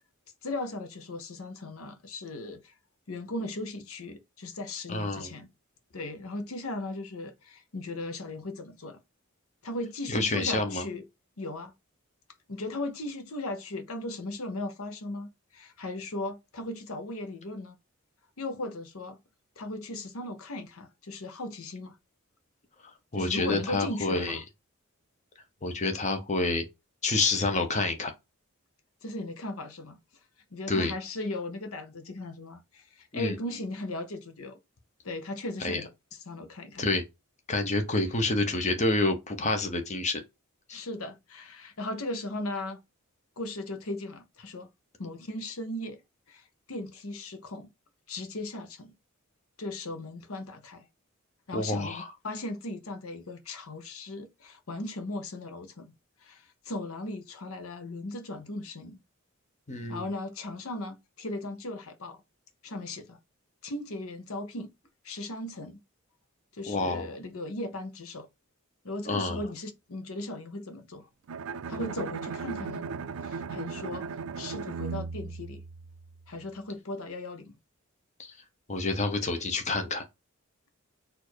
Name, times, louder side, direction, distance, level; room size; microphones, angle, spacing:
voice 1, 0.4-2.7 3.1-5.5 5.9-9.0 9.6-11.0 11.4-11.7 12.5-17.7 18.4-19.2 19.6-22.0 23.1-24.4 29.0-30.0 30.5-34.6 35.0-35.9 36.3-36.9 40.7-42.8 43.4-44.7 45.0-46.0 46.3-47.7 48.1-48.9 49.6-50.9 51.5-55.9 56.2-59.0 59.9-62.2 62.6-63.2 63.6-64.7 65.0-65.8 66.5-68.3 68.8-71.1 71.7-72.9 73.2-74.1 74.4-75.6 76.3-77.6, left 2 dB, 75° left, 0.9 m, -37 dB
voice 2, 4.9-5.3 10.1-10.8 23.1-24.4 25.6-26.6 27.0-28.1 30.7-31.0 33.1-33.3 35.6-35.8 36.8-37.0 37.5-40.2 40.7-40.8 51.5-52.1 59.7-60.0 66.7-67.1 69.0-69.4 78.2-78.3 78.7-80.0, left 2 dB, 35° left, 1.0 m, -28 dB
Bowed string instrument, 71.3-76.3, right 5 dB, 70° right, 0.4 m, -37 dB
4.4 x 2.6 x 4.5 m
head